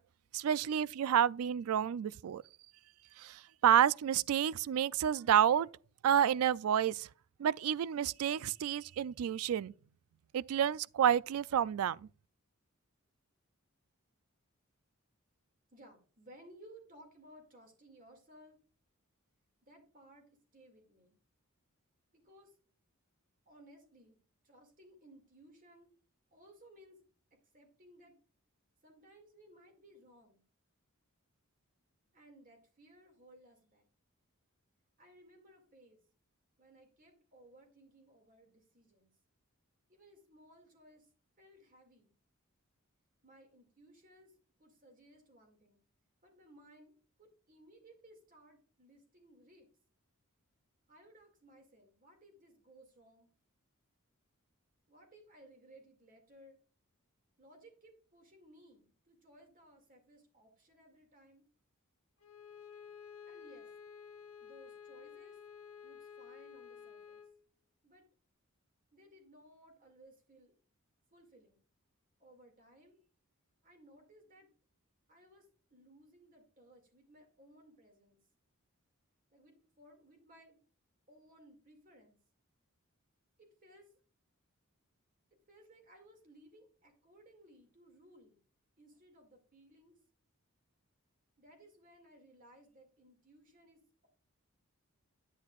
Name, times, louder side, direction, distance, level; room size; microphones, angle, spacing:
voice 1, 0.3-2.4 3.2-5.7 6.0-7.1 7.4-9.7 10.3-12.0, right 9 dB, 85° right, 0.3 m, -29 dB
voice 2, 15.7-18.6 19.6-21.2 22.1-22.6 23.5-24.2 24.4-25.9 26.3-27.0 27.3-28.2 28.8-30.4 32.1-33.9 35.0-36.0 36.6-39.1 39.9-41.1 41.4-42.1 43.2-44.3 44.6-45.8 46.2-49.7 50.9-53.3 54.9-56.6 57.4-61.5 63.3-63.7 64.4-65.4 65.8-67.2 67.8-68.1 68.9-70.5 71.1-71.6 72.2-73.0 73.6-74.5 75.1-78.2 79.3-80.6 81.1-82.2 83.4-84.0 85.3-88.4 88.8-90.0 91.4-94.1, right 1 dB, 40° right, 2.2 m, -60 dB
Bowed string instrument, 62.2-67.4, left 7 dB, 75° left, 1.0 m, -52 dB
9.8 x 8.6 x 2.4 m
head